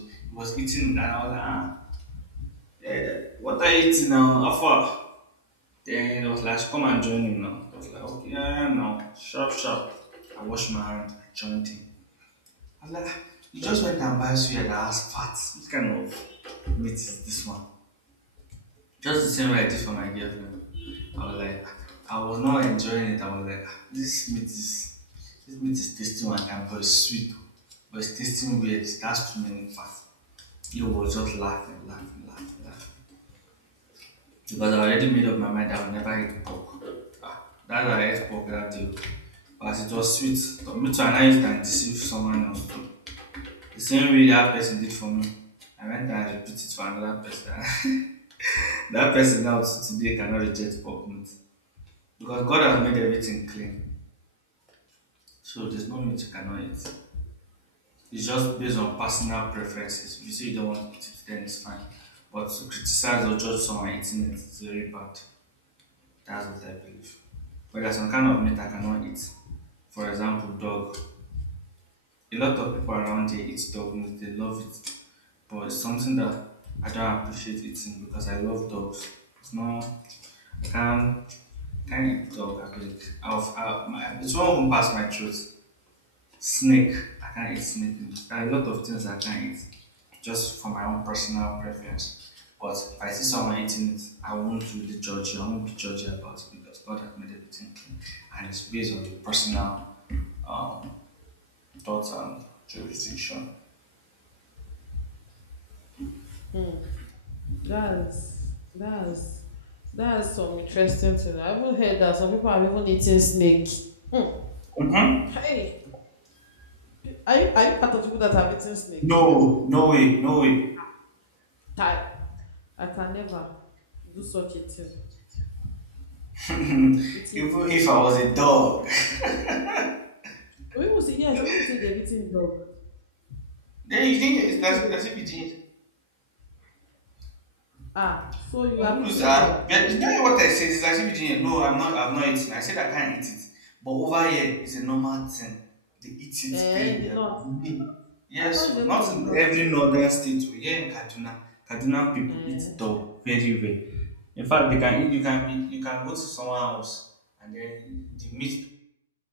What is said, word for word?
He was eating that. I was like, ah, eh, what are you eating now? Afar. Then it was like, come and join him now. I was like, okay, yeah, yeah, now. Sharp, sharp. I washed my hand. I joined him. I was like, "Ah, you just went and buy suya that has fat. What kind of meat is this one? Just the same way I did for my girlfriend. I was like, I was not enjoying it. I was like, "Ah, this meat is, this meat is tasty one time, but it's sweet. But it's tasting weird. It has too many fat." He was just laughing, laughing, laughing, laughing. Because I already made up my mind I would never eat pork. Ah, that's why I ate pork that day. But it was sweet. So me too, and I used to deceive someone else too. The same way that person did for me. I went and repeated it for another person. That person now to today cannot reject pork meat. Because God has made everything clean. So there's no meat you cannot eat. It's just based on personal preferences. If you say you don't want to eat it, then it's fine. But to criticize or judge someone eating it is very bad. That's what I believe. But there's some kind of meat I cannot eat. For example, dog. A lot of people around here eat dog meat, they love it. But it's something that I don't appreciate eating because I love dogs. It's not, I can't, can't eat dog. I think I've, I, my, it's one who pass my throat. Snake, I can't eat snake meat. There are a lot of things I can't eat, just for my own personal preference. But if I see someone eating it, I won't really judge you. I won't be judgy about it because God has made everything clean. And it's based on the personal um, thoughts and jurisdiction. Hmm. That's that's that's some interesting thing. I haven't heard that some people have even eaten snake. Hmm. Mm-hmm. Hey. Are you, are you part of people that have eaten snake? No, no way, no way. I, I can never do such a thing. Even if I was a dog. People say, yes, people say they're eating dog. Then you think it's that's, that's if you did. Ah, so you have to. Uh, you know what I said? It's as if you didn't. No, I'm not, I'm not eating. I said I can't eat it. But over here, it's a normal thing. They eat it eh, very yes, not in every northern state. Here in Kaduna, Kaduna people mm. eat dog very well. In fact, they can eat, you can be, you can go to someone else and then the meat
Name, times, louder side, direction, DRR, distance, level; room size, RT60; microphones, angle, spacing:
voice 1, 0.0-1.7 2.8-5.0 5.9-11.8 12.8-13.2 13.5-17.6 19.0-24.9 25.2-27.4 27.9-30.0 30.6-32.9 34.0-34.1 34.5-37.4 37.7-39.1 39.6-45.3 45.8-48.1 48.4-51.2 52.2-53.8 55.4-56.9 58.1-65.1 66.3-67.1 67.7-69.3 69.9-71.0 72.3-74.9 75.5-76.4 76.8-79.1 79.5-80.3 80.6-81.2 81.9-85.4 86.4-89.6 90.2-92.3 92.6-99.8 100.1-100.9 101.8-102.4 102.7-103.5 106.0-106.4 106.8-107.1 107.6-107.7 114.7-115.4 119.0-120.7 124.2-124.3 126.4-130.4 131.3-131.9 133.8-135.6 138.8-145.6 146.0-147.9 148.3-151.4 151.7-153.8 154.4-157.0 157.4-158.7, right 2 dB, 5° right, -5 dB, 1.0 m, -26 dB
voice 2, 107.4-108.5 108.7-109.2 109.9-113.8 114.1-114.3 115.4-115.7 117.0-119.0 121.8-122.0 122.8-123.5 124.1-124.9 127.3-127.5 130.7-132.5 134.4-134.9 137.9-139.5 146.5-147.3 148.4-149.4 152.3-152.7, left 4 dB, 50° left, 3 dB, 0.5 m, -24 dB
4.9 x 2.1 x 2.5 m, 0.77 s
figure-of-eight pair, 120°, 0 cm